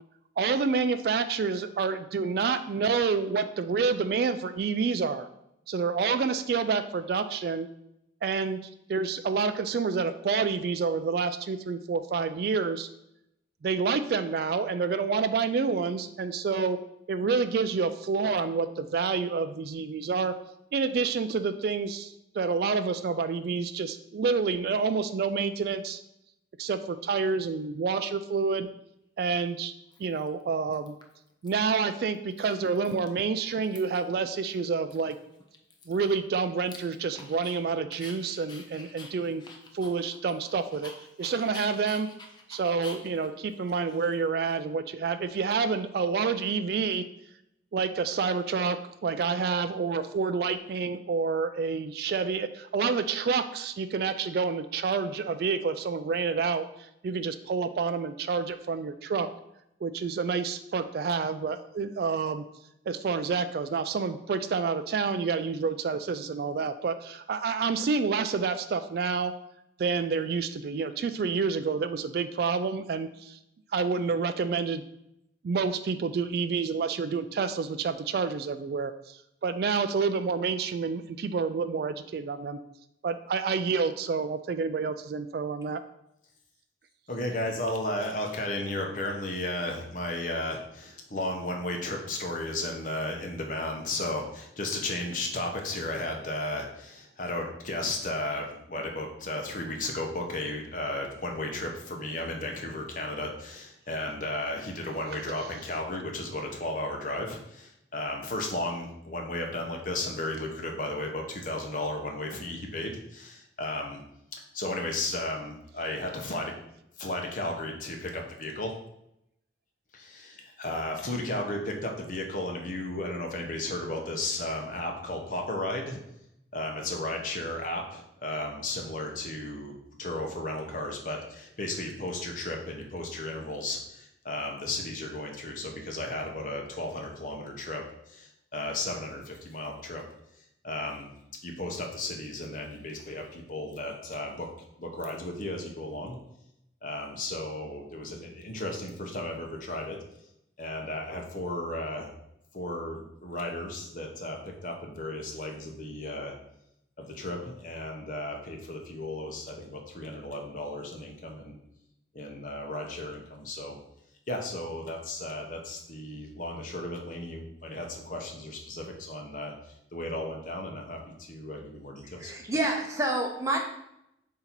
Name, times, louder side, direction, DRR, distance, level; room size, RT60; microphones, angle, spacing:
voice 1, 0.4-5.3 5.7-7.7 8.2-8.6 8.9-12.9 13.6-16.8 17.1-20.3 20.7-26.0 26.6-28.7 29.2-29.7 30.0-31.0 31.4-35.2 35.9-39.4 39.7-40.9 41.2-42.1 42.5-47.0 47.7-56.6 57.0-59.3 59.8-62.4 62.9-69.3 69.8-73.4 73.7-74.8 75.4-82.6 83.0-85.8, right 5 dB, 55° right, 11 dB, 0.3 m, -28 dB
Dog, 29.2-29.3 29.9-30.4 30.7-31.5 31.8-31.9 32.1-33.2 33.5-34.1 34.5-34.6 34.9-37.6 37.9-44.5, left 2 dB, 25° left, 0.6 m, -48 dB
voice 2, 87.1-114.0 114.5-116.5 117.0-118.7 119.9-126.0 126.5-140.0 140.4-141.1 141.4-144.5 144.8-146.2 146.8-150.0 150.6-152.1 152.5-156.4 157.0-161.5 162.1-163.8 164.3-172.3, left 1 dB, 45° left, 2 dB, 0.9 m, -34 dB
voice 3, 172.2-173.6, right 2 dB, 15° right, 1 dB, 0.8 m, -28 dB
7.6 x 2.8 x 4.4 m, 0.80 s
head